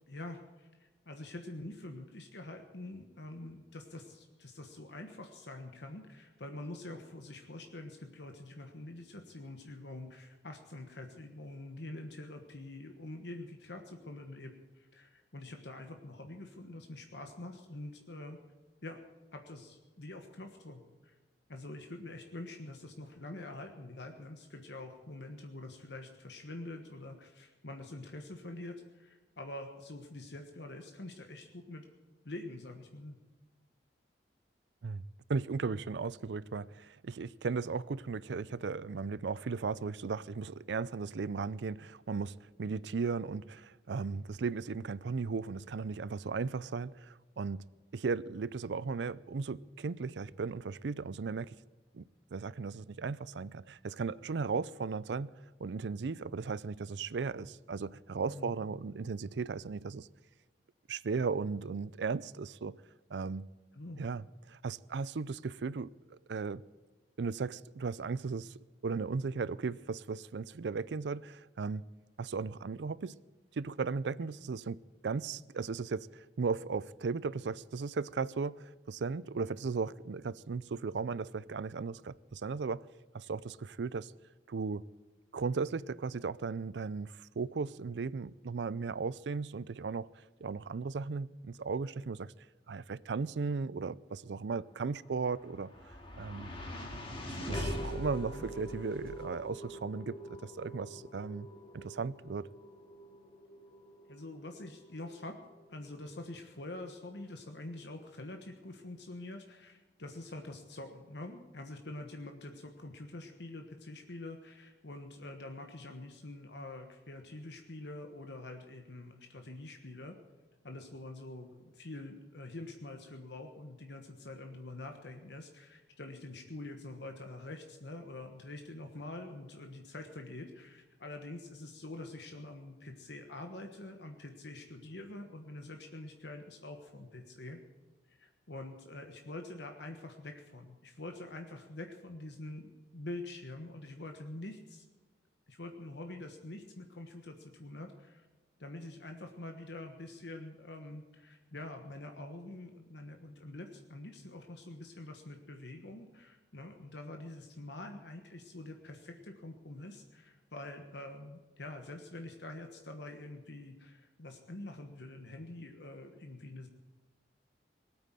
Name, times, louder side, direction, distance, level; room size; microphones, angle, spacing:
voice 1, 0.1-18.4 18.8-19.0 19.3-21.1 21.5-31.9 32.2-33.2 42.6-42.7 58.3-58.6 63.7-64.0 98.3-98.4 104.1-105.3 105.7-120.2 120.6-137.6 138.1-144.8 145.5-148.3 148.6-166.7, left 2 dB, 70° left, 1.3 m, -46 dB
voice 2, 35.3-47.7 47.9-51.5 51.9-55.3 55.6-60.1 60.9-62.7 63.1-63.5 64.0-66.6 67.2-68.5 68.8-71.8 72.2-73.2 73.6-82.8 83.1-84.1 84.5-84.8 85.3-90.1 90.4-92.3 92.7-95.7 96.2-96.5 97.4-101.5 101.7-102.5, right 4 dB, 70° right, 0.5 m, -36 dB
Title Bang ( Steel ), 95.0-107.3, equal, 30° left, 2.5 m, -44 dB
19.5 x 8.7 x 7.6 m
head